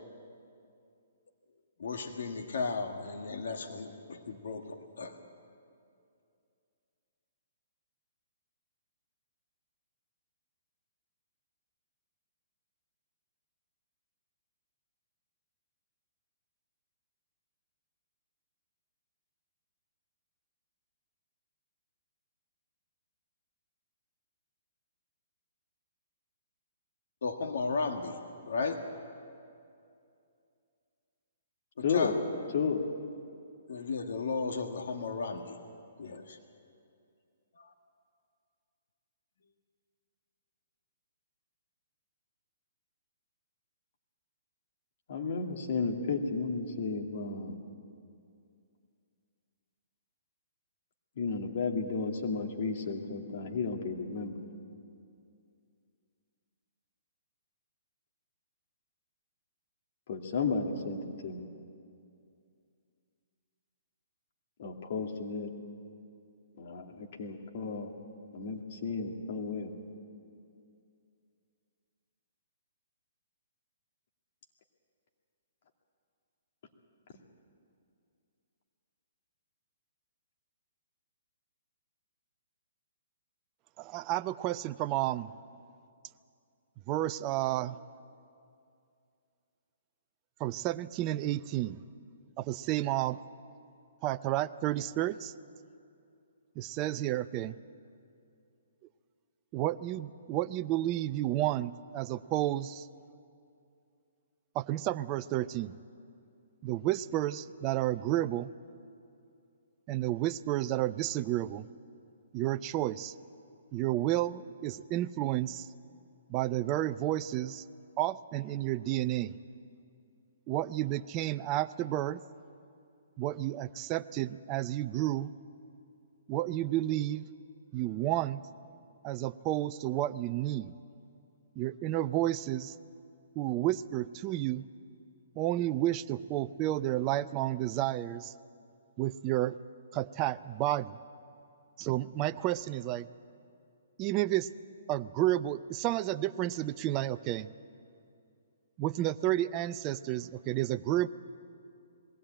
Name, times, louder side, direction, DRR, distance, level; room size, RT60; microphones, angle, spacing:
voice 1, 1.8-5.2 27.2-28.1 28.5-28.8 31.9-32.1 33.7-35.6 36.0-36.4, left 4 dB, 70° left, 5 dB, 1.5 m, -34 dB
voice 2, 31.8-32.1 32.5-32.8 45.1-47.5 51.2-54.5 60.1-61.5 64.6-65.5 66.6-67.9 68.3-69.7, left 4 dB, 55° left, 3 dB, 2.3 m, -33 dB
voice 3, 83.8-85.3 86.9-87.8 90.4-91.8 92.4-93.2 94.0-95.3 96.6-97.6 99.5-102.9 104.5-105.7 106.6-108.5 109.9-111.7 112.3-113.1 113.7-115.7 116.3-117.6 118.0-119.4 120.5-122.2 123.2-125.3 126.3-127.3 127.7-128.4 129.0-130.7 131.6-132.7 133.4-134.6 135.4-138.3 139.0-139.6 139.9-141.0 141.8-143.1 144.0-144.5 144.9-147.5 148.8-151.1, right 14 dB, 30° right, 12 dB, 0.5 m, -31 dB
20.5 x 16.5 x 8.9 m, 2.5 s
hypercardioid pair, 140°, 0 cm